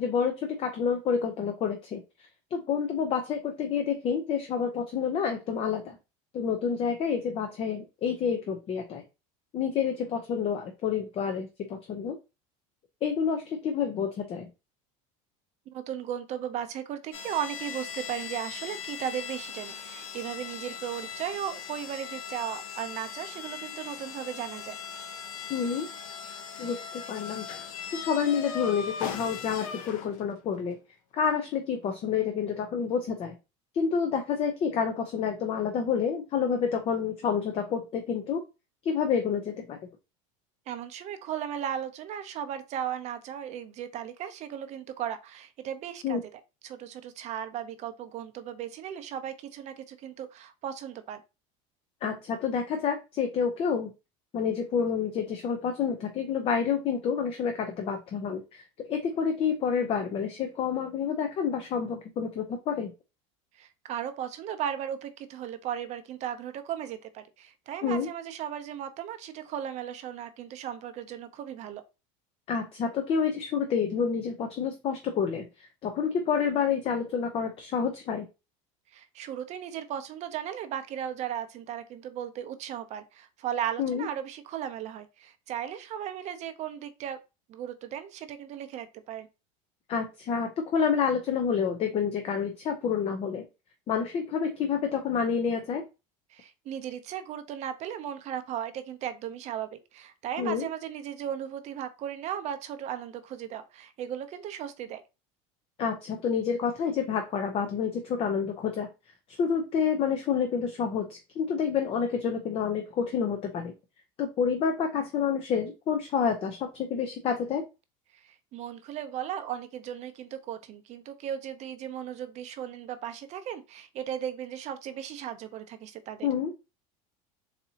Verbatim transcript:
যে বড় ছুটি কাটানোর পরিকল্পনা করেছি। তো গন্তব্য বাছাই করতে গিয়ে দেখি যে সবার পছন্দ না একদম আলাদা। তো নতুন জায়গায় এই যে বাছাইয়ের এই যে এই প্রক্রিয়াটায় নিজের এই যে পছন্দ আর পরিবারের যে পছন্দ এগুলো আসলে কিভাবে বোঝা যায়? নতুন গন্তব্য বাছাই করতে গিয়ে অনেকেই বুঝতে পারেন যে আসলে কি তাদের বেশি টানে। এভাবে নিজের পরিচয় ও পরিবারের যে চাওয়া আর না চাওয়া সেগুলো কিন্তু নতুন ভাবে জানা যায়। হুম, বুঝতে পারলাম। তো সবাই মিলে ধরুন এই যে কোথাও যাওয়ার যে পরিকল্পনা করলে কার আসলে কি পছন্দ এটা কিন্তু তখন বোঝা যায়। কিন্তু দেখা যায় কি কারো পছন্দ একদম আলাদা হলে ভালোভাবে তখন সমঝোতা করতে কিন্তু কিভাবে এগোনো যেতে পারে? এমন সময় খোলামেলা আলোচনা আর সবার চাওয়া না চাওয়ার এই যে তালিকা সেগুলো কিন্তু করা, এটা বেশ হুম। কাজে দেয়। ছোট ছোট ছাড় বা বিকল্প গন্তব্য বেছে নিলে সবাই কিছু না কিছু কিন্তু পছন্দ পান। আচ্ছা, তো দেখা যাক যে কেউ, কেউ মানে যে পুরনো নিজের যে সকল পছন্দ থাকে এগুলো বাইরেও কিন্তু অনেক সময় কাটাতে বাধ্য হন। তো এতে করে কি পরের বার মানে সে কম আগ্রহ দেখান বা সম্পর্কে কোনো প্রভাব পড়ে? কারো পছন্দ বারবার উপেক্ষিত হলে পরের বার কিন্তু আগ্রহটা কমে যেতে পারে। তাই হুম। মাঝে মাঝে সবার যে মতামত সেটা খোলামেলা শোনা কিন্তু সম্পর্কের জন্য খুবই ভালো। আচ্ছা, তো কেউ এই যে শুরুতেই ধরুন নিজের পছন্দ স্পষ্ট করলে তখন কি পরের বার এই যে আলোচনা করাটা সহজ হয়? শুরুতেই নিজের পছন্দ জানালে বাকিরাও যারা আছেন তারা কিন্তু বলতে উৎসাহ পান। ফলে হুম। আলোচনা আরো বেশি খোলামেলা হয়। চাইলে সবাই মিলে যে কোন দিকটা গুরুত্ব দেন সেটা কিন্তু লিখে রাখতে পারেন। আচ্ছা, তো খোলামেলা আলোচনা হলেও দেখবেন যে কারো ইচ্ছা পূরণ না হলে মানসিকভাবে কিভাবে তখন মানিয়ে নেওয়া যায়? নিজের ইচ্ছায় গুরুত্ব না পেলে মন খারাপ হওয়া এটা কিন্তু একদমই স্বাভাবিক। তাই হুম। মাঝে মাঝে নিজের যে অনুভূতি ভাগ করে নেওয়া বা ছোট আনন্দ খুঁজে দেওয়া, এগুলো কিন্তু স্বস্তি দেয়। আচ্ছা, তো নিজের কথা এই যে ভাগ করা বা ধরুন এই যে ছোট আনন্দ খোঁজা শুরুতে মানে শুনলে কিন্তু সহজ, কিন্তু দেখবেন অনেকের জন্য কিন্তু অনেক কঠিনও হতে পারে। তো পরিবার বা কাছের মানুষের কোন সহায়তা সবচেয়ে বেশি কাজে দেয়? মন খুলে বলা অনেকের জন্যই কিন্তু কঠিন, কিন্তু কেউ যদি এই যে মনোযোগ দিয়ে শোনেন বা পাশে থাকেন, এটাই দেখবেন যে সবচেয়ে বেশি সাহায্য করে থাকে সে তাদের। হুম।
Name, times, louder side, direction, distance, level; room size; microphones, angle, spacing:
voice 1, 0.0-2.0 2.5-5.9 6.3-9.0 9.5-12.2 13.0-14.5 25.5-25.9 26.6-27.4 27.9-30.8 31.1-33.3 33.7-38.4 38.8-39.8 46.0-46.2 52.0-53.9 54.3-62.9 67.8-68.1 72.5-75.4 75.8-78.3 83.8-84.1 89.9-93.4 93.9-95.8 100.4-100.7 105.8-108.9 109.3-113.7 114.2-117.6 126.2-126.5, left 6 dB, 35° left, 0.5 m, -28 dB
voice 2, 15.7-24.8 40.7-51.2 63.6-71.8 78.9-87.2 87.5-89.3 96.3-105.0 118.2-126.3, right 10 dB, 40° right, 0.6 m, -36 dB
sound 1, 17.1-30.4, left 7 dB, 85° left, 0.7 m, -39 dB
4.1 x 2.6 x 2.7 m
supercardioid pair, 130°, 17 cm